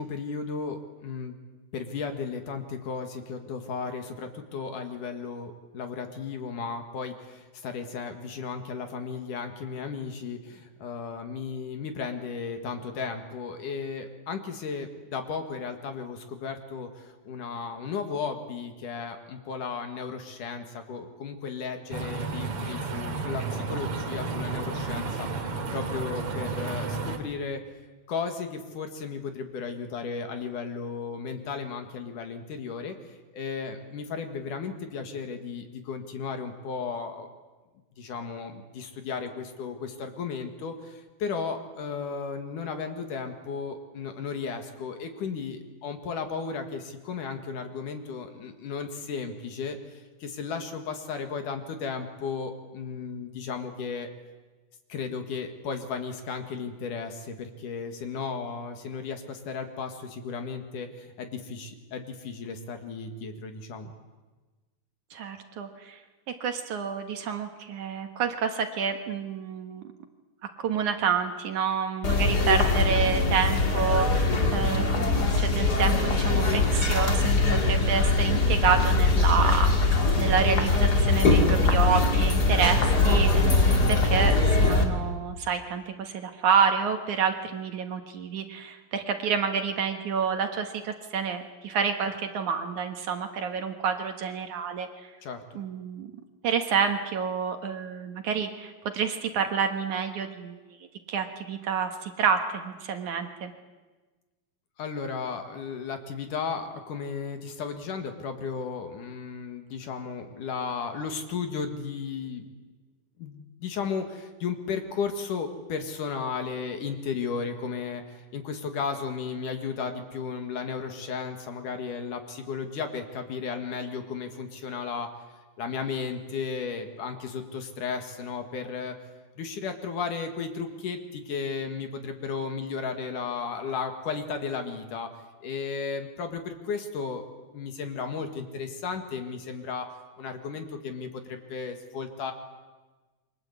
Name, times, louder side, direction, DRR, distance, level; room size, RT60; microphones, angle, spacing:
voice 1, 0.0-1.4 1.7-27.6 28.1-33.0 33.3-37.3 38.0-54.1 54.9-63.9 95.2-95.6 104.8-112.5 113.2-125.1 125.6-129.0 129.4-135.1 135.4-137.2 137.5-139.9 140.2-142.3, left 5 dB, 65° left, 6 dB, 3.2 m, -34 dB
sound 1, 21.9-27.2, right 3 dB, 45° right, 2.8 m, -32 dB
voice 2, 65.1-66.0 66.4-69.8 70.6-77.3 77.6-84.3 84.6-95.1 95.5-96.1 96.4-100.8 101.1-103.5, right 6 dB, 60° right, 6 dB, 2.6 m, -28 dB
sound 2, 72.0-84.8, left 3 dB, 30° left, 2.5 m, -22 dB
28.0 x 24.0 x 8.1 m, 1.3 s
omnidirectional pair, 4.2 m